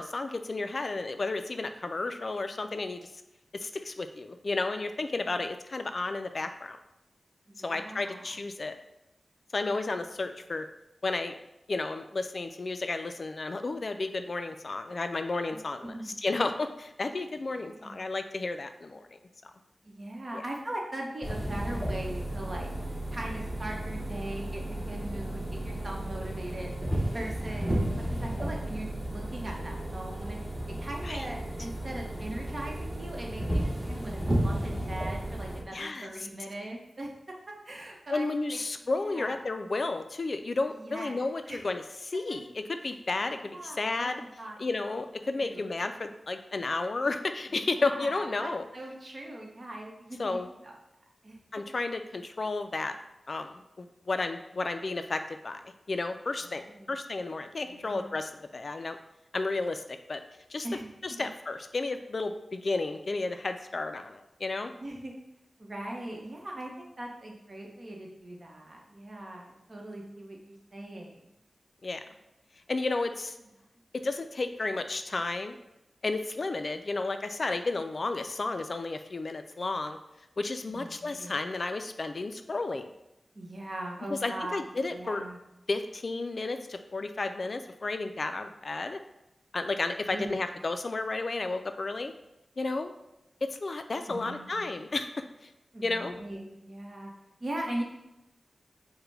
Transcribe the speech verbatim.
a song gets in your head, and it- whether it's even a commercial or something, and you just it sticks with you, you know, and you're thinking about it. It's kind of on in the background. So I try to Yeah. choose it. So I'm always on the search for when I, you know, I'm listening to music. I listen and I'm like, oh, that would be a good morning song, and I have my morning song Mhm. list. You know, that'd be a good morning song. I like to hear that in the morning. So Yeah, yeah. I feel like that'd be a better way to, like, kinda start your day, get in a good mood, get yourself motivated versus because I feel like when you're looking at that phone, it kinda Right. instead of energizing you, it makes you just kinda wanna slump in bed for, like, another thirty Yes. minutes. But And I when you think scroll, you're at yeah. their will too. You you don't really know Yes. what you're going to see. It could be bad, it could be Yeah, that's sad, you exactly know, it could make you true. mad for like an hour. You know, you don't Yeah, that's know. so true. Yeah, I didn't even think So about I'm that. trying to control that, um, what I'm what I'm being affected by, you know, first thing, Right. first thing in the morning. I can't control the Yeah. rest of the day. I know I'm realistic, but just the just at first, give me a little beginning, give me a head start on it, you know? Right. Yeah, I think that's a great way to do that. Yeah, I totally see what you're saying. Yeah. And you know, it's Yeah. it doesn't take very much time and it's limited. You know, like I said, even the longest song is only a few minutes long, which is much less Right. time than I was spending scrolling. Yeah. Oh Because I think I gosh. did it for Yeah. fifteen minutes to forty-five minutes before I even got out of bed. Uh, like on if I didn't have to go somewhere right away and I woke up early, you know? It's a lot that's a lot of Yeah. time. You know? Right. Yeah. Yeah, and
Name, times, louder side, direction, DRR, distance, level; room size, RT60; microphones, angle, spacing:
voice 1, 0.0-3.1 3.5-6.8 7.6-8.8 9.5-10.7 11.0-11.3 11.7-19.0 19.4-19.5 20.3-20.4 31.0-31.3 35.7-36.1 38.1-44.2 44.6-48.6 50.2-50.5 51.5-52.9 53.3-55.6 55.9-59.0 59.3-60.2 60.5-60.7 61.0-64.7 71.8-72.0 72.7-73.4 73.9-75.6 76.0-80.0 80.4-82.9 84.1-85.2 85.7-89.0 89.5-92.1 92.6-92.9 93.4-95.1 95.4-95.5 95.8-96.1, left 3 dB, 55° left, 8 dB, 0.3 m, -32 dB
voice 2, 7.5-8.3 15.8-16.2 17.5-18.0 19.8-22.7 23.1-26.7 27.1-27.8 28.1-30.4 30.8-38.6 38.9-39.3 40.7-41.2 41.5-41.6 42.8-42.9 43.3-44.6 45.3-45.6 47.9-50.7 51.2-51.4 56.4-56.9 57.6-58.2 60.6-60.9 61.2-61.3 64.8-65.1 65.6-71.2 80.7-81.3 83.3-84.6 84.9-85.4 89.9-90.4 94.1-94.7 95.7-97.1 97.4-97.8, right 1 dB, 45° right, 0 dB, 1.0 m, -40 dB
sound 1, 21.2-35.6, right 1 dB, 10° right, 1.0 m, -33 dB
4.8 x 2.2 x 4.7 m, 0.92 s
wide cardioid pair, 85°, 0 cm